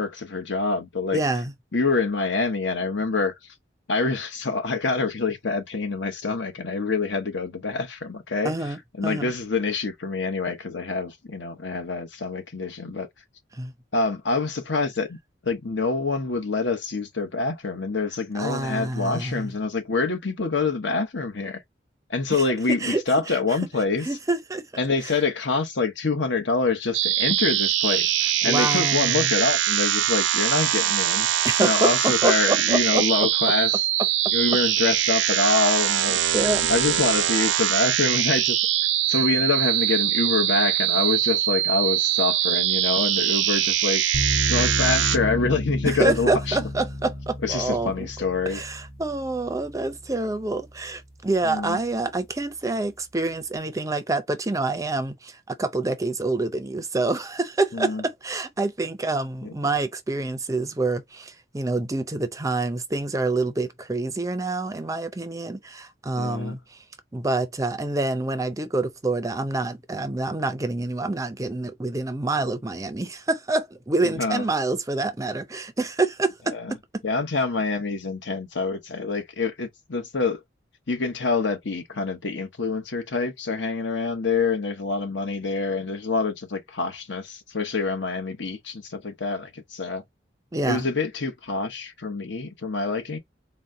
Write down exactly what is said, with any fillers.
perks of her job, but like Yeah. we were in Miami and I remember I really so I got a really bad pain in my stomach and I really had to go to the bathroom, okay? Uh-huh. And like Uh-huh. this is an issue for me anyway because I have, you know, I have a stomach condition, but um I was surprised that like no one would let us use their bathroom and there's like no one had washrooms and I was like, where do people go to the bathroom here? And so like we we stopped at one place and they said it cost like two hundred dollars just to enter this place. And they took one look at us and they're just like, you're not getting in. You know, us with our, you know, low class, we weren't dressed up at all. And Yeah. like, I just wanted to use the bathroom and I just, so we ended up having to get an Uber back and I was just like, I was suffering, you know, and the Uber just like, go faster, I really need to go to the washroom. It's just a funny Oh. story. Oh, that's terrible. Yeah, Mm. I uh, I can't say I experienced anything like that, but you know, I am a couple decades older than you, so Mm. I think um, my experiences were, you know, due to the times. Things are a little bit crazier now, in my opinion. Yeah. Um, but uh, and then when I do go to Florida, I'm not I'm, I'm not getting anywhere. I'm not getting it within a mile of Miami, within ten Yeah. miles for that matter. Yeah. Downtown Miami's intense, I would say. Like it, it's that's the you can tell that the kind of the influencer types are hanging around there and there's a lot of money there and there's a lot of just like poshness, especially around Miami Beach and stuff like that. Like it's uh it Yeah. was a bit too posh for me, for my liking.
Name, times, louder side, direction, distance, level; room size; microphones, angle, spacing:
voice 1, 0.0-1.2 1.7-3.4 3.9-13.1 13.9-15.2 15.4-21.6 22.1-24.1 24.8-31.3 31.6-33.9 34.3-36.2 36.7-38.6 39.1-44.0 44.5-46.6 47.4-48.6 51.4-51.8 57.7-58.0 59.4-59.5 66.2-66.6 74.0-74.4 76.5-76.8 77.0-80.4 80.9-90.0 90.7-93.2, left 3 dB, 75° left, 1.0 m, -26 dB
voice 2, 1.1-1.5 8.4-8.8 9.0-9.3 13.5-13.7 18.3-19.5 22.7-23.0 23.3-23.4 24.0-24.6 25.0-25.1 28.4-29.3 31.4-33.0 36.3-36.7 45.9-47.9 48.5-66.8 67.1-76.6 76.9-77.0 90.5-90.9, right 2 dB, 20° right, 0.5 m, -27 dB
sound 1, 26.9-45.2, right 11 dB, 75° right, 0.5 m, -23 dB
sound 2, 44.1-51.2, left 1 dB, 55° left, 1.7 m, -31 dB
4.1 x 2.1 x 3.7 m
head